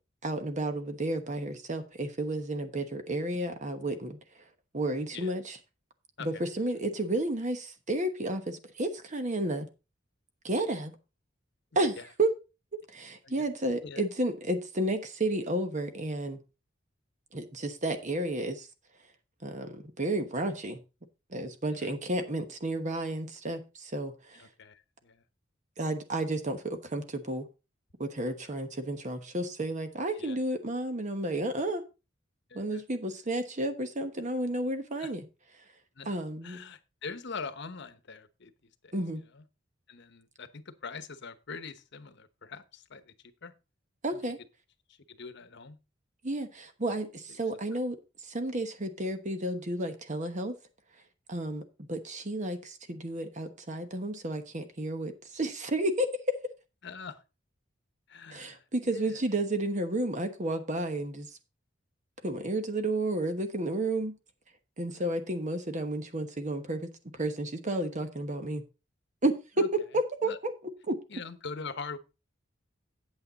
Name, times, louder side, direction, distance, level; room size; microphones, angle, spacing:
voice 1, 0.2-4.2 4.7-5.6 6.2-9.7 10.4-10.9 11.7-12.3 12.9-16.4 17.3-18.7 19.4-20.8 21.3-24.5 25.8-27.4 28.0-31.8 32.5-35.2 36.1-36.6 38.9-39.2 44.0-44.4 46.2-48.0 48.2-50.5 51.3-51.6 51.9-56.3 58.3-61.3 62.2-64.2 64.8-68.6 69.2-70.5 70.9-71.0, right 1 dB, 40° right, 1.1 m, -32 dB
voice 2, 6.2-6.6 11.7-12.1 13.2-13.4 13.8-14.0 21.6-21.9 24.3-25.2 28.2-28.3 30.1-30.4 32.5-32.8 35.0-35.1 35.9-36.2 36.4-39.0 39.3-39.4 39.9-43.1 43.4-43.5 44.1-44.2 44.9-45.8 47.3-47.4 56.8-57.2 58.1-59.2 64.8-65.1 69.6-69.7 70.2-70.4 71.1-72.0, left 5 dB, 65° left, 1.0 m, -43 dB
8.6 x 8.6 x 4.0 m
head